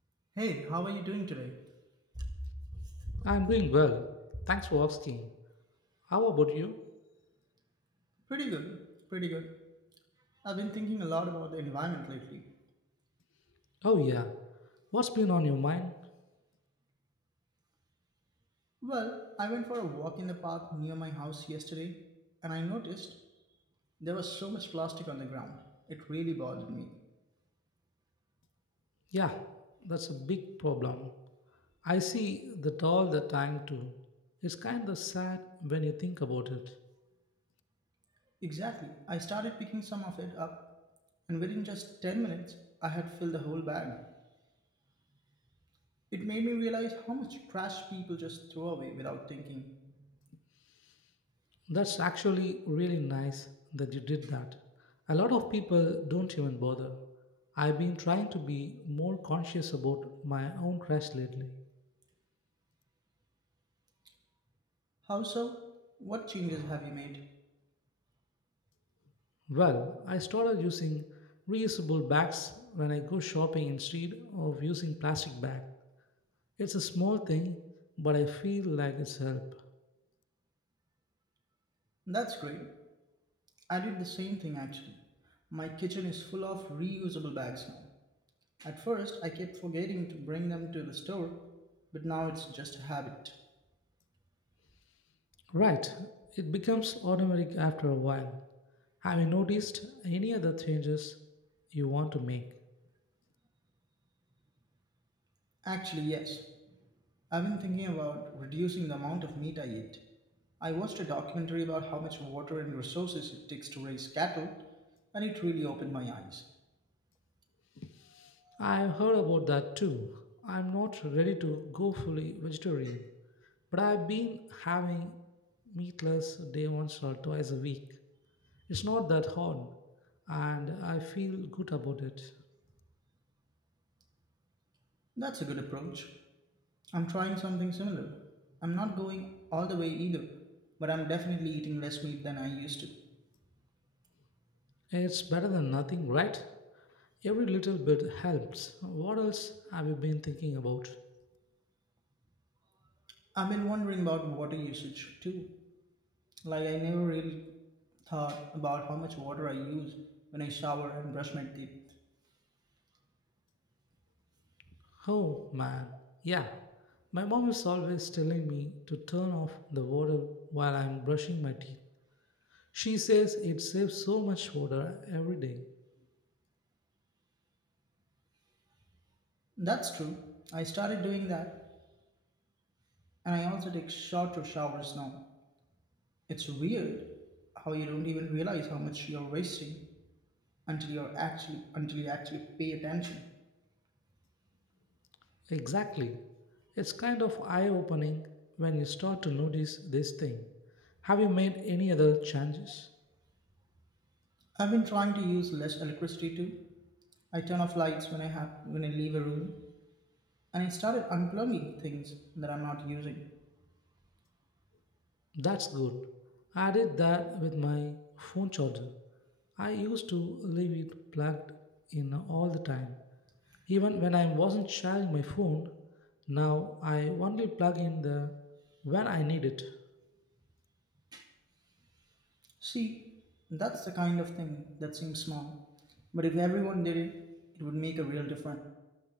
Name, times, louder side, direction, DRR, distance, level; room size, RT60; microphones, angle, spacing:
voice 1, 0.4-1.5 2.2-2.3 8.3-8.7 9.1-9.5 10.4-12.4 18.8-21.9 22.4-23.1 24.0-25.6 25.9-26.9 38.4-40.5 41.3-42.4 42.8-44.0 46.1-50.0 65.1-65.6 66.0-67.2 82.1-82.7 83.7-84.9 85.5-87.8 88.6-91.3 91.9-93.3 105.6-106.4 107.3-109.8 110.6-114.5 115.1-116.4 118.5-118.6 135.2-136.1 136.9-138.1 138.6-139.3 139.5-140.3 140.8-142.9 153.3-155.5 156.4-157.4 158.1-160.0 160.3-161.7 179.6-180.2 180.5-181.5 183.2-185.2 186.3-187.0 187.5-189.8 190.7-193.2 204.5-206.5 207.3-209.5 210.5-213.2 231.1-231.2 232.6-233.0 233.5-235.5 236.1-237.2 237.5-238.6, right 1 dB, 20° right, 4 dB, 1.6 m, -36 dB
voice 2, 3.2-4.0 4.5-5.3 6.1-6.8 13.8-14.3 14.9-15.9 29.1-29.4 29.8-31.1 31.8-33.9 34.4-36.6 51.7-53.5 53.7-54.5 55.1-57.0 57.6-61.5 69.5-71.0 71.5-75.6 76.6-77.6 78.0-79.4 95.5-96.1 96.4-98.4 99.0-101.1 101.7-102.4 118.6-120.1 120.4-123.0 123.7-125.1 125.7-127.8 128.7-129.7 130.3-132.3 144.9-146.4 147.2-150.9 165.0-165.9 166.2-166.5 167.1-171.8 172.7-175.6 195.5-196.2 196.8-198.2 198.6-200.4 201.0-202.9 215.3-216.0 216.5-218.9 219.6-221.6 221.9-222.9 223.7-225.7 226.3-228.3 228.8-229.7, left 3 dB, 60° left, 10 dB, 0.8 m, -31 dB
23.5 x 13.0 x 3.8 m, 1.1 s
head